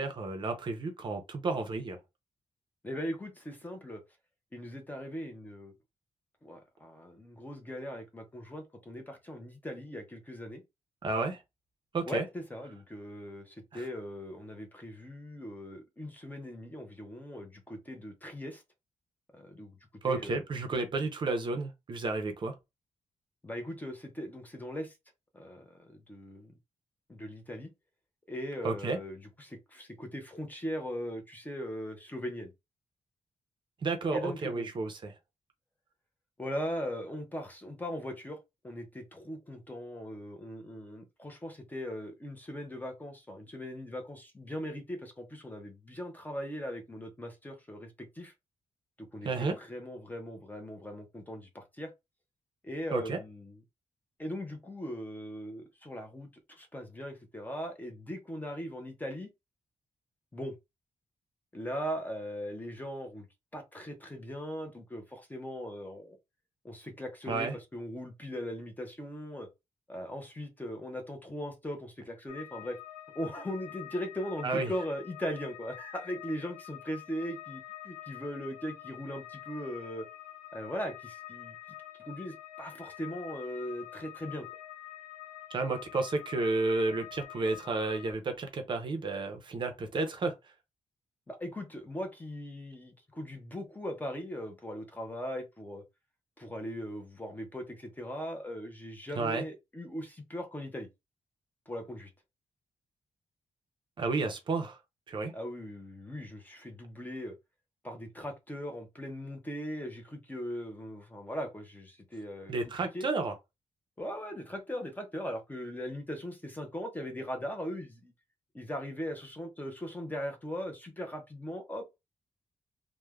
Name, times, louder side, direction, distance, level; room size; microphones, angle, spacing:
voice 1, 0.0-2.0 11.0-11.4 11.9-12.2 13.7-13.8 20.0-22.5 28.6-29.0 33.8-35.1 49.2-49.6 52.9-53.2 67.3-67.5 74.4-74.7 85.5-90.3 99.2-99.4 104.0-104.8 105.1-105.3 112.5-113.3, right 3 dB, 40° right, 0.5 m, -31 dB
voice 2, 2.8-4.0 4.5-5.7 6.4-10.6 12.1-18.6 19.3-19.8 20.1-20.4 20.8-20.9 23.4-24.9 25.3-26.5 27.1-27.7 28.3-32.5 34.1-34.6 36.4-38.4 38.6-48.3 49.0-51.9 52.6-53.6 54.2-59.3 60.3-60.6 61.5-63.3 63.5-66.2 66.6-69.5 69.9-72.8 73.1-80.1 80.5-81.6 82.0-84.5 91.3-95.8 96.4-100.9 101.7-102.1 105.3-107.4 107.8-112.5 112.9-113.1 114.0-118.1 118.5-121.8, equal, 15° left, 0.5 m, -39 dB
sound 1, 72.3-88.1, left 13 dB, 75° left, 0.8 m, -47 dB
3.1 x 2.0 x 2.2 m
wide cardioid pair, 170°, 13 cm